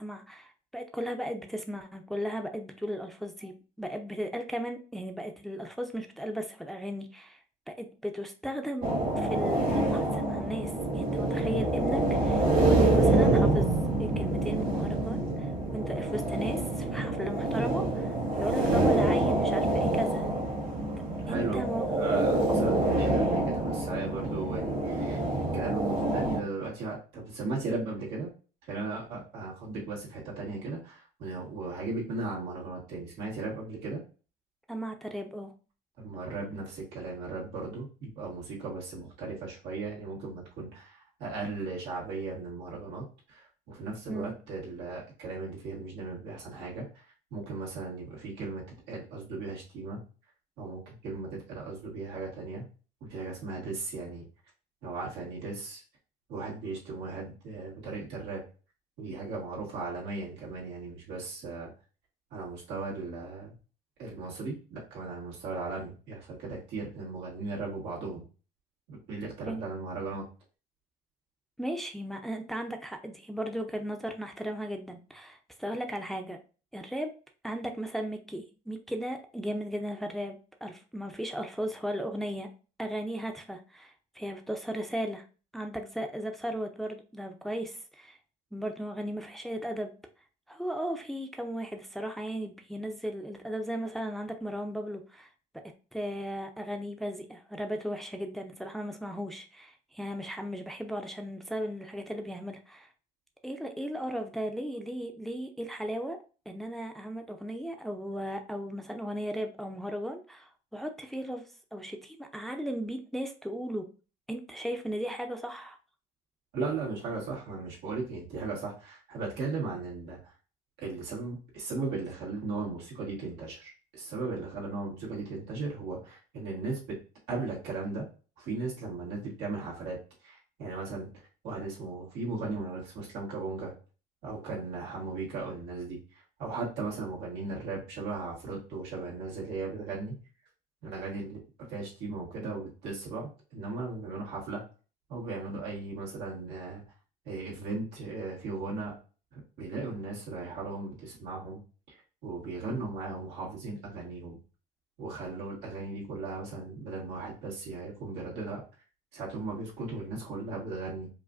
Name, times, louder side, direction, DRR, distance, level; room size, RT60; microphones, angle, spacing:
voice 1, 0.0-7.4 7.7-13.7 14.0-20.3 21.3-21.9 34.7-35.5 44.1-44.3 69.5-69.6 71.6-76.4 76.7-77.1 77.4-82.5 82.8-85.2 85.5-88.2 88.5-89.9 90.5-95.3 95.9-102.9 103.4-106.2 106.5-111.4 111.7-113.9 114.3-115.8, equal, ahead, 4 dB, 0.5 m, -36 dB
sound 1, 8.8-26.4, right 2 dB, 55° right, 1.8 m, -27 dB
voice 2, 21.3-28.3 28.6-34.0 36.0-50.0 50.6-52.6 53.0-54.3 54.8-55.8 56.3-58.4 59.0-61.7 62.3-63.5 64.0-68.2 68.9-70.2 116.5-120.3 120.8-127.0 127.3-128.1 128.4-133.7 134.2-140.1 140.8-144.6 145.1-146.8 147.2-148.9 149.3-151.6 151.9-152.0 152.2-154.4 155.0-158.6 159.1-161.1, right 3 dB, 90° right, -4 dB, 1.9 m, -37 dB
4.8 x 2.5 x 2.5 m, 0.35 s
cardioid pair, 110°, 17 cm